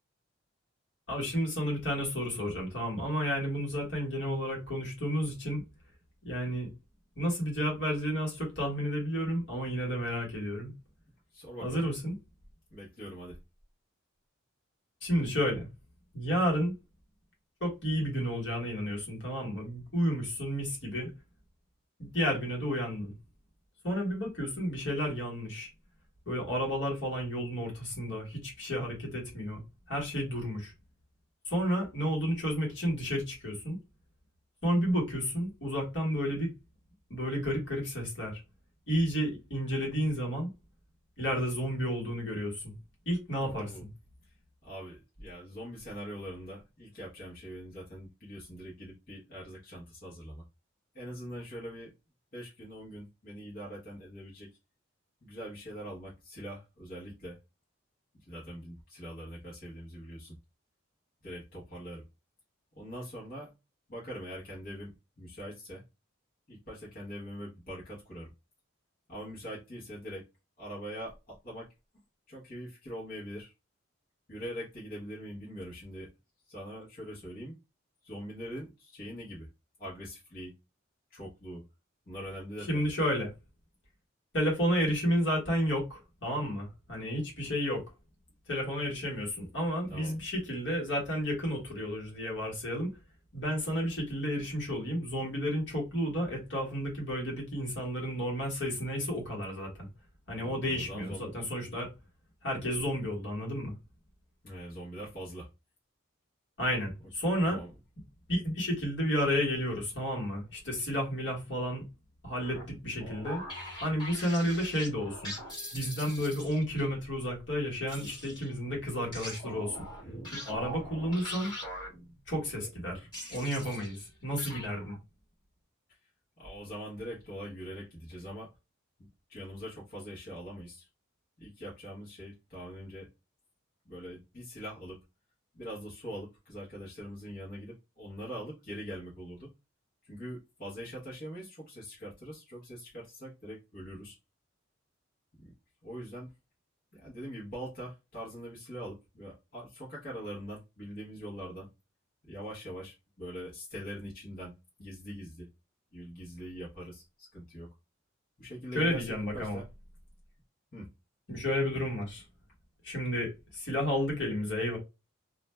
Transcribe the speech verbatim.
Abi şimdi sana bir tane soru soracağım, tamam mı? Ama yani bunu zaten genel olarak konuştuğumuz için yani nasıl bir cevap vereceğini az çok tahmin edebiliyorum ama yine de merak ediyorum. Sor Hazır bakalım. mısın? Bekliyorum hadi. Şimdi şöyle. Yarın çok iyi bir gün olacağına inanıyorsun, tamam mı? Uyumuşsun mis gibi. Diğer güne de uyandın. Sonra bir bakıyorsun bir şeyler yanlış. Böyle arabalar falan yolun ortasında. Hiçbir şey hareket etmiyor. Her şey durmuş. Sonra ne olduğunu çözmek için dışarı çıkıyorsun. Sonra bir bakıyorsun uzaktan böyle bir böyle garip garip sesler. İyice incelediğin zaman ileride zombi olduğunu görüyorsun. İlk ne Oo. yaparsın? Abi ya zombi senaryolarında ilk yapacağım şey benim zaten biliyorsun direkt gidip bir erzak çantası hazırlamak. En azından şöyle bir beş gün on gün beni idare eden edebilecek güzel bir şeyler almak. Silah özellikle. Zaten bizim silahları ne kadar sevdiğimizi biliyorsun. Direkt toparlarım. Ondan sonra bakarım eğer kendi evim müsaitse ilk başta kendi evime bir barikat kurarım. Ama müsait değilse direkt arabaya atlamak çok iyi bir fikir olmayabilir. Yürüyerek de gidebilir miyim bilmiyorum. Şimdi sana şöyle söyleyeyim. Zombilerin şeyi ne gibi? Agresifliği, çokluğu. Bunlar önemli detay. Şimdi şöyle. Telefona erişimin zaten yok. Tamam mı? Hani hiçbir şey yok. Telefona erişemiyorsun. Ama biz Tamam. bir şekilde zaten yakın oturuyoruz diye varsayalım. Ben sana bir şekilde erişmiş olayım. Zombilerin çokluğu da etrafındaki bölgedeki insanların normal sayısı neyse o kadar zaten. Hani o O zaman değişmiyor. zom Zaten sonuçta herkes zombi oldu, anladın mı? e, zombiler fazla. Aynen. O- Sonra Tamam. bir, bir şekilde bir araya geliyoruz, tamam mı? İşte silah milah falan hallettik bir şekilde. Hani bu senaryoda şey de olsun. Bizden böyle bir on kilometre uzakta yaşayan işte ikimizin de kız arkadaşları olsun. Şimdi araba kullanırsan çok ses gider. Onu yapamayız. Nasıl giderdin? O zaman direkt olay yürüyerek gideceğiz ama yanımıza çok fazla eşya alamayız. İlk yapacağımız şey daha önce böyle bir silah alıp biraz da su alıp kız arkadaşlarımızın yanına gidip onları alıp geri gelmek olurdu. Çünkü fazla eşya taşıyamayız. Çok ses çıkartırız. Çok ses çıkartırsak direkt ölürüz. O yüzden yani dediğim gibi balta tarzında bir silah alıp sokak aralarından bildiğimiz yollardan yavaş yavaş böyle sitelerin içinden gizli gizli gizli yaparız. Sıkıntı yok. Bu şekilde Şöyle gidersek diyeceğim ilk bak ama. başta hı, Şimdi şöyle bir durum var. Şimdi silah aldık elimize, eyvallah.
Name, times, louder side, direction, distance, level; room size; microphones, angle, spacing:
voice 1, 1.1-5.7 6.2-6.7 7.2-10.7 11.6-12.2 15.0-15.7 16.1-16.8 17.6-21.1 22.0-23.1 23.8-25.7 26.3-29.6 29.9-30.7 31.5-33.8 34.6-36.5 37.1-38.4 38.9-40.5 41.2-42.7 43.1-43.7 82.7-83.3 84.3-87.8 88.5-92.9 93.3-99.9 100.3-101.9 102.4-103.7 106.6-107.6 108.3-111.8 112.2-113.4 113.8-115.3 115.7-119.8 120.2-121.5 122.3-125.0 158.7-159.6 161.3-162.2 162.8-164.8, equal, 60° left, 1.3 m, -31 dB
voice 2, 11.3-11.8 12.7-13.4 43.4-43.8 44.2-44.3 44.6-50.4 50.9-51.9 52.3-54.5 55.2-57.4 58.2-60.3 61.2-62.0 62.7-63.5 63.9-65.8 66.5-68.3 69.1-70.3 70.6-71.7 72.3-73.5 74.3-76.1 76.5-77.6 78.0-79.5 79.8-80.5 81.1-81.6 82.1-82.9 89.9-90.2 100.4-101.3 101.6-101.7 104.4-105.5 107.4-107.7 125.9-126.1 126.4-128.5 129.3-130.9 131.4-133.1 133.8-135.0 135.5-139.5 140.0-144.2 145.4-145.5 145.8-146.3 146.9-151.7 152.3-154.5 154.8-155.5 155.9-157.7 158.4-159.7 160.7-160.9, equal, 45° left, 1.0 m, -43 dB
sound 1, 112.4-116.9 117.9-124.1 124.4-125.0, left 1 dB, 20° left, 1.3 m, -43 dB
2.4 x 2.1 x 3.1 m
head